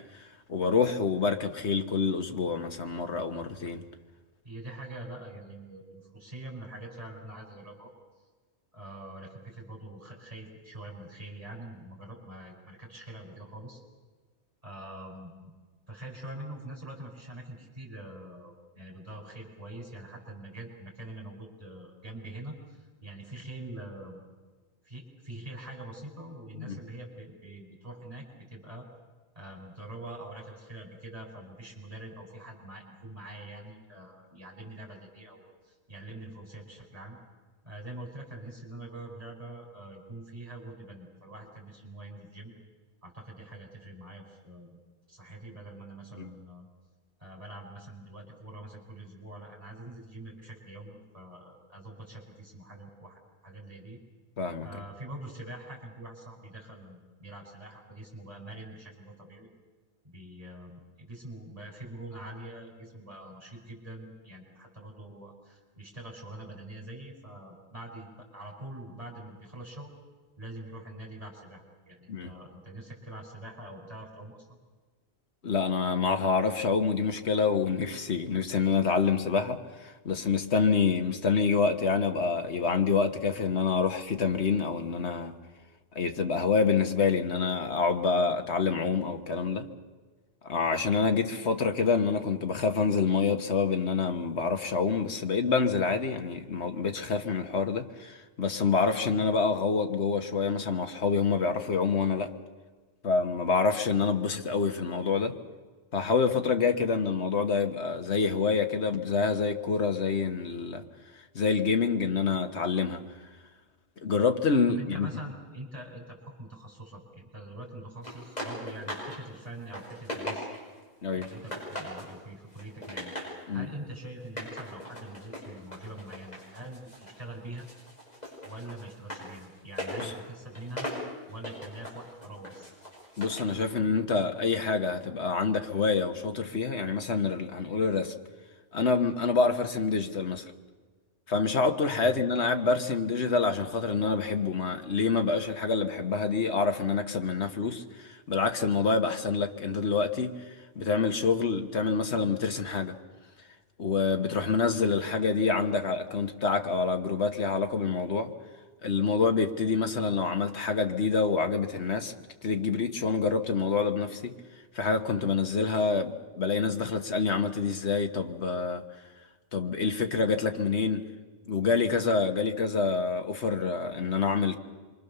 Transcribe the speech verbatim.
وبروح وبركب خيل كل اسبوع مثلا مره او مرتين. هي دي حاجة، لا يعني الفروسية من الحاجات فعلا اللي أنا عايز أجربها. آه لكن فكرة برضه خ- خايف شوية من الخيل، يعني ما جرب ما ما ركبتش خيل قبل كده خالص. آم، فخايف شوية منه، وفي نفس الوقت ما فيش أماكن كتير آه يعني بتدرب خيل كويس. يعني حتى المكان المكان اللي موجود آه جنبي هنا، يعني في خيل آه، في في خيل حاجة بسيطة، والناس مم. اللي هي ب- ب- بتروح هناك بتبقى آه، متدربة أو ركبت خيل قبل كده، فما فيش مدرب أو في حد مع يكون معايا، يعني آه، يعلمني لعبة زي دي، أو يعلمني الفروسية بشكل عام. آه، زي ما قلت لك، أنا نفسي إن أنا أجرب لعبة آه، يكون فيها جهد بدني. فالواحد كان نفسه إن هو ينزل جيم. أعتقد دي حاجة هتفرق معايا في آه، في صحتي، بدل ما أنا مثلا آه، آه، بلعب مثلا دلوقتي كورة مثلا كل أسبوع. لا، أنا عايز أنزل جيم بشكل يومي، فأظبط شكل جسمي وحاجة وحاجات زي دي. فاهمك اه. آه في برضه السباحة، كان في واحد صاحبي دخل بيلعب سباحة، فجسمه بقى مرن بشكل غير طبيعي. بي آه، جسمه بقى فيه مرونة عالية، جسمه بقى نشيط جدا. يعني حتى برضه هو بيشتغل شغلانة بدنية زيي، فبعد على طول بعد ما بيخلص شغل لازم يروح النادي يلعب سباحة. يعني انت مم. انت نفسك تلعب سباحة او بتعرف تعوم اصلا؟ لا انا ما هعرفش اعوم، ودي مشكله، ونفسي نفسي ان انا اتعلم سباحه. بس مستني مستني يجي وقت، يعني ابقى يبقى عندي وقت كافي ان انا اروح في تمرين، او ان انا هي تبقى هوايه بالنسبه لي ان انا اقعد بقى اتعلم عوم او الكلام ده. عشان انا جيت في فتره كده ان انا كنت بخاف انزل ميه بسبب ان انا ما بعرفش اعوم، بس بقيت بنزل عادي يعني، ما بقتش خايف من الحوار ده. بس ما بعرفش ان انا بقى اغوط جوه شويه مثلا مع اصحابي هم بيعرفوا يعوموا وانا لا. فما بعرفش ان انا اتبسط قوي في الموضوع ده. فهحاول الفتره الجايه كده ان الموضوع ده يبقى زي هوايه كده، زيها زي الكوره، زي ال... زي الجيمنج، ان انا اتعلمها. جربت طب ال... انت يعني. مثلا، انت انت بحكم تخصصك، انت دلوقتي متخصص برضه يعني في حته الفن او حته الرسم، ايوه. او انت او او في في كليتك يعني. هل أمم. انت شايف ان مثلا لو حد موهوب في موهبه معينه، هل يشتغل بيها ولا ما يشتغلش بيها؟ يعني هل يتكسب منها ولا يخليها في وقت فراغ بس؟ بص انا شايف ان انت اي حاجه هتبقى عندك هوايه وشاطر فيها، يعني مثلا ال- هنقول الرسم. انا انا بعرف ارسم ديجيتال مثلا. فمش هقعد طول حياتي تمام. ان انا قاعد برسم ديجيتال عشان خاطر ان انا بحبه. ما ليه ما بقاش الحاجه اللي بحبها دي اعرف ان انا اكسب منها فلوس؟ بالعكس الموضوع يبقى احسن لك. انت دلوقتي بتعمل شغل، بتعمل مثلا بترسم حاجه، وبتروح منزل الحاجة دي عندك على الاكونت بتاعك او على جروبات ليها علاقة بالموضوع. الموضوع بيبتدي مثلا لو عملت حاجة جديدة وعجبت الناس بتبتدي تجيب ريتش، وانا جربت الموضوع ده بنفسي. في حاجة كنت بنزلها بلاقي ناس داخلة تسألني عملت دي ازاي، طب آه، طب ايه الفكرة جات لك منين. وجالي كذا جالي كذا اوفر ان انا اعمل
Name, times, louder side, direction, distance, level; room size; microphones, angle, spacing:
voice 1, 0.5-3.8 26.6-26.8 46.2-46.3 54.4-54.7 72.1-72.3 75.4-85.3 86.0-89.7 90.5-102.3 103.0-105.3 105.9-110.8 111.4-113.0 114.0-115.1 121.0-121.3 123.5-123.7 130.0-130.1 133.2-138.1 138.7-140.5 141.3-150.4 150.8-153.0 153.8-158.3 158.8-162.1 162.4-164.3 164.8-168.8 169.5-171.1 171.5-174.6, left 5 dB, 75° left, 1.6 m, -27 dB
voice 2, 4.4-7.9 8.7-13.8 14.6-15.5 15.9-24.2 24.8-28.9 29.4-37.2 37.6-42.5 43.0-44.8 45.1-46.7 47.2-54.0 54.6-59.5 60.1-69.9 70.4-74.6 114.7-120.5 121.1-123.1 123.5-127.7 128.4-130.9 131.3-132.7 141.9-142.2, right 1 dB, 30° right, 5.3 m, -44 dB
sound 1, 118.0-119.2 119.5-120.8 121.2-122.1 122.5-123.4 124.2-127.2 127.5-133.6, left 1 dB, 35° left, 7.3 m, -39 dB
26.5 x 24.0 x 6.9 m
omnidirectional pair, 1.2 m